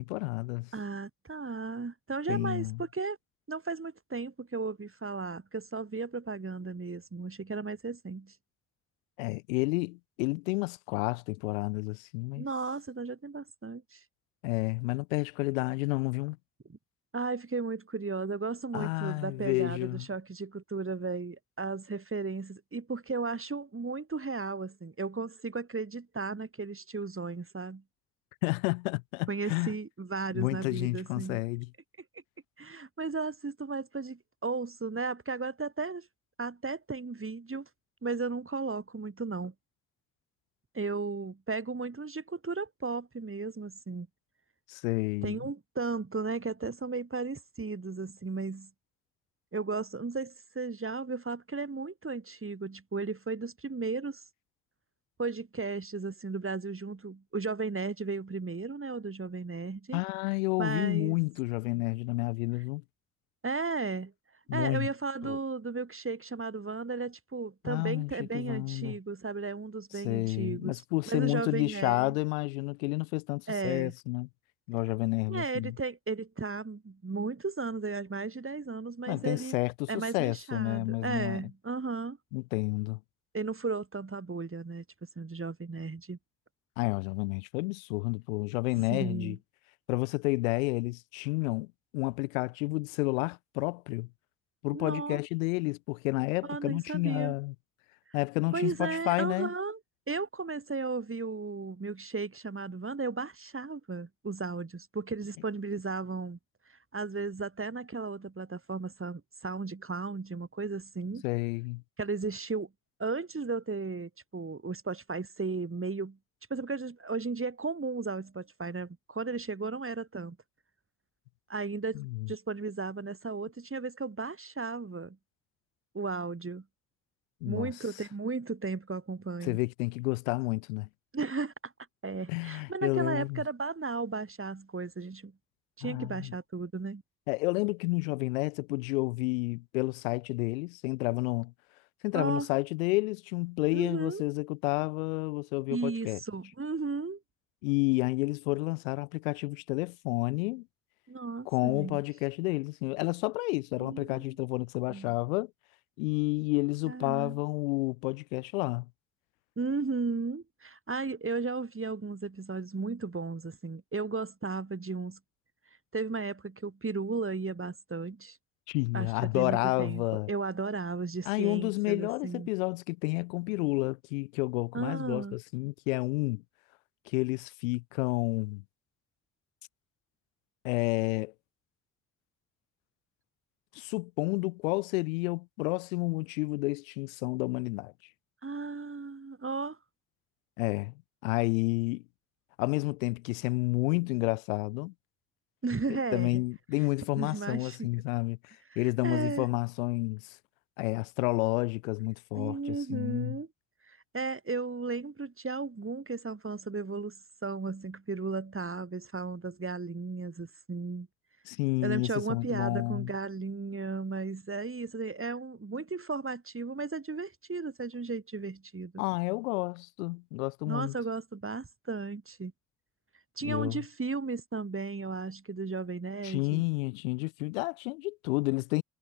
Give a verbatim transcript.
Temporadas. Ah, tá. Então já é mais Tem. porque não faz muito tempo que eu ouvi falar, porque eu só vi a propaganda mesmo, achei que era mais recente. É, ele, ele tem umas quatro temporadas assim, mas. Nossa, então já tem bastante. É, mas não perde qualidade, não, viu? Ai, fiquei muito curiosa. Eu gosto muito da Ai, pegada do vejo. choque de cultura, velho. As referências. E porque eu acho muito real, assim. Eu consigo acreditar naqueles tiozões, sabe? Conheci vários na Muita vida, gente assim. consegue. Mas eu assisto mais pod... Ouço, né? Porque agora tem até, até tem vídeo, mas eu não coloco muito, não. Eu pego muito uns de cultura pop mesmo, assim. Tem Sei. um tanto, né, que até são meio parecidos, assim, mas eu gosto. Não sei se você já ouviu falar, porque ele é muito antigo. Tipo, ele foi dos primeiros podcasts, assim, do Brasil junto. O Jovem Nerd veio primeiro, né, o do Jovem Nerd. Ah, eu ouvi Mas. muito Jovem Nerd na minha vida, viu? É. É, eu ia falar Muito. do, do milkshake chamado Wanda, ele é tipo, Ah, também é achei que bem Wanda. antigo, sabe? Ele é um dos bem Sei. Mas antigos. por ser Mas o muito Jovem Nerd, nichado, eu imagino que ele não fez tanto é. sucesso, né? Igual o Jovem Nerd, É, ele assim. tem, ele tá muitos anos, aí, mais de dez anos, Mas mas tem ele certo é mais sucesso, né? nichado. Mas não É, é. aham. Entendo. Ele não furou tanto a bolha, né? Tipo assim, o de Jovem Nerd. Ah, o Jovem Nerd foi absurdo, pô. O Jovem Sim. Nerd, para você ter ideia, eles tinham um aplicativo de celular próprio para o Não, podcast deles, porque na eu época nem não sabia. tinha, na época não tinha Pois é, Spotify, né? aham. Eu comecei a ouvir o milkshake chamado Wanda, eu baixava os áudios, porque eles disponibilizavam, às vezes, até naquela outra plataforma, Sa- SoundCloud, uma coisa assim, Sei. que ela existiu antes de eu ter, tipo, o Spotify ser meio. Tipo assim, porque hoje, hoje em dia é comum usar o Spotify, né? Quando ele chegou, não era tanto. Ainda Hum. disponibilizava nessa outra, e tinha vez que eu baixava o áudio. Muito, tem Nossa, muito tempo que eu você acompanho. vê que tem que gostar muito, né? É. Mas Eu naquela época lembro. era banal baixar as coisas, a gente tinha que Ah, baixar tudo, né? é, eu lembro que no Jovem Nerd você podia ouvir pelo site deles. Você entrava no, você entrava no Ó, site deles, tinha um player, uhum, você executava, você ouvia o podcast. isso, uhum. E aí eles foram lançar um aplicativo de telefone Nossa, com o gente. podcast deles. Assim, era só para isso, era um aplicativo de telefone que você Nossa, baixava e eles caraca. upavam o podcast lá. Uhum. Ai, eu já ouvi alguns episódios muito bons, assim. Eu gostava de uns. Teve uma época que o Pirula ia bastante. Tinha, Acho que já tem muito tempo. adorava. Eu adorava os de Ah, e um dos ciências, melhores assim. episódios que tem é com Pirula, que, que eu go- que eu mais gosto, Ah, assim, que é um que eles ficam. é, supondo qual seria o próximo motivo da extinção da humanidade. ah, ó. É, aí, ao mesmo tempo que isso é muito engraçado, eh, É, também tem muita informação, assim, imagina. sabe? Eles dão umas É, informações, é, astrológicas muito fortes, assim. uhum. É, eu lembro de algum que eles estavam falando sobre evolução, assim, que o Pirula tava, eles falam das galinhas, assim. Eu Sim, lembro de esses são alguma muito piada com bons. galinha, mas é isso, assim, é um, muito informativo, mas é divertido, assim, é de um jeito divertido. Ah, eu gosto, gosto Nossa, eu muito, gosto bastante. Tinha um de viu? filmes também, eu acho que do Jovem Nerd. Tinha, tinha de filme, ah, tinha de tudo. Eles têm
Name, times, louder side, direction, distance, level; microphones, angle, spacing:
voice 1, 0.0-0.7 2.3-2.8 9.2-12.4 14.4-16.4 18.7-20.1 28.4-29.7 30.3-31.7 44.7-45.4 59.9-62.8 64.5-64.9 65.2-65.4 67.6-68.9 69.9-74.3 74.7-75.7 79.1-81.5 82.3-83.0 86.8-89.4 89.9-91.7 91.9-94.1 94.6-97.5 98.1-99.5 111.2-111.8 121.9-122.3 127.4-127.7 129.4-130.9 132.3-133.4 135.8-136.3 137.3-141.5 142.0-146.2 147.6-150.6 151.5-155.5 156.0-158.9 168.7-170.3 171.3-176.4 177.1-178.6 180.6-181.3 183.7-187.9 190.6-190.9 191.2-192.0 192.6-194.9 195.9-200.4 200.8-203.4 211.5-213.1 219.0-220.9 223.4-223.8 226.2-228.8, left 25 dB, 90° left, 0.9 m, -30 dB
voice 2, 0.7-3.2 3.5-8.3 12.4-14.0 16.7-16.8 17.1-27.8 29.3-31.4 32.6-36.1 36.4-37.7 38.0-39.5 40.7-44.1 45.2-48.7 49.5-54.2 55.2-60.0 60.6-61.2 63.4-64.1 64.5-72.2 73.5-73.9 75.3-79.6 79.9-82.2 83.3-84.8 85.2-86.2 88.8-89.4 94.7-95.2 96.4-97.3 98.5-99.8 100.1-106.4 106.9-111.2 112.0-112.7 113.0-116.2 116.5-120.4 121.5-125.2 125.9-126.6 127.4-129.6 131.1-131.7 132.0-135.3 135.8-137.0 142.1-142.5 143.7-144.2 145.7-147.2 151.1-152.0 153.8-154.2 154.9-155.1 156.9-157.4 159.6-165.2 165.9-168.4 168.9-172.5 174.7-175.4 188.4-189.8 195.6-196.4 197.2-197.9 198.7-199.5 202.4-203.5 203.9-207.2 207.4-211.1 211.8-219.0 220.7-222.5 223.4-226.6, right 4 dB, 30° right, 7.8 m, -35 dB
hypercardioid pair, 45°, 40 cm